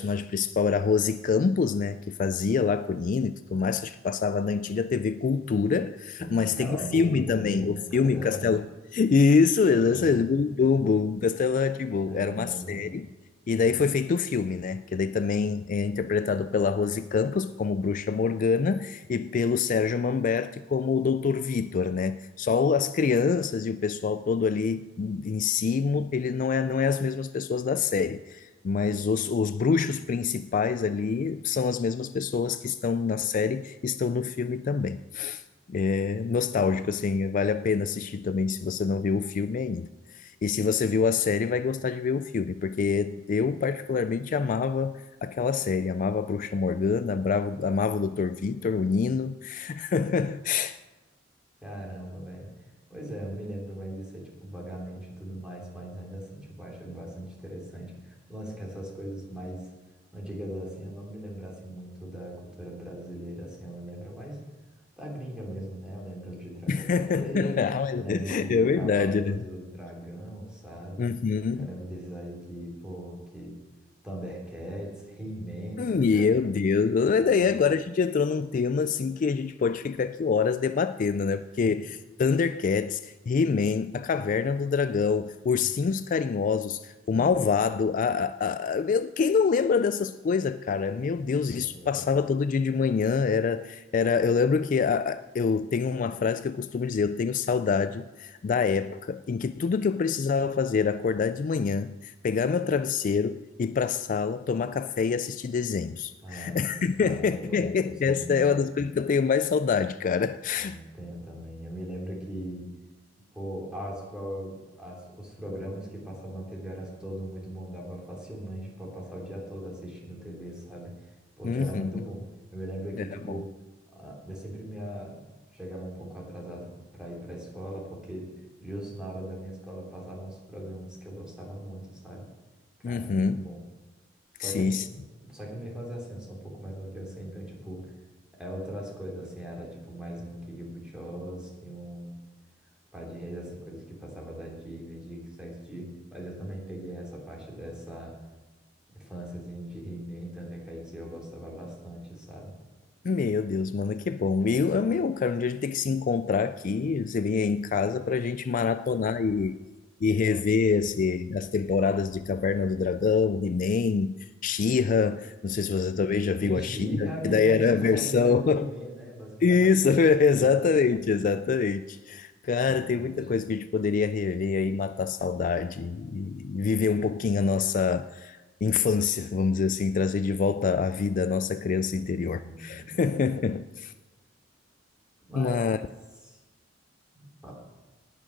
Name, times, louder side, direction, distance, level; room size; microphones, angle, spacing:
voice 1, 0.0-8.7 8.9-13.1 13.5-35.4 35.7-39.9 40.1-50.8 66.7-69.4 71.0-71.7 75.8-110.8 121.4-121.9 123.0-123.4 132.8-133.4 134.4-134.9 153.0-159.6 160.0-164.1 164.4-168.7 169.4-183.9 185.4-185.8, left 5 dB, 45° left, 0.3 m, -26 dB
voice 2, 6.2-8.5 9.7-10.2 10.7-10.8 12.0-13.0 13.6-13.8 51.6-52.5 52.9-59.7 60.1-64.4 65.0-67.6 67.9-71.0 71.5-73.5 74.0-76.3 77.2-77.5 81.6-81.7 87.1-87.4 91.1-92.0 106.2-107.7 108.0-108.5 110.5-112.7 113.3-120.9 121.4-122.2 122.5-123.5 123.9-125.2 125.5-128.3 128.6-132.2 132.8-133.6 134.4-134.8 135.2-137.9 138.3-142.1 142.9-148.1 148.9-152.5 165.5-165.7 166.4-169.6 170.3-170.6 172.7-173.5 181.9-183.0 183.3-183.6 185.3-185.6 186.2-186.4 187.1-187.5, right 1 dB, 5° right, 3.4 m, -39 dB
19.0 x 6.4 x 6.5 m
head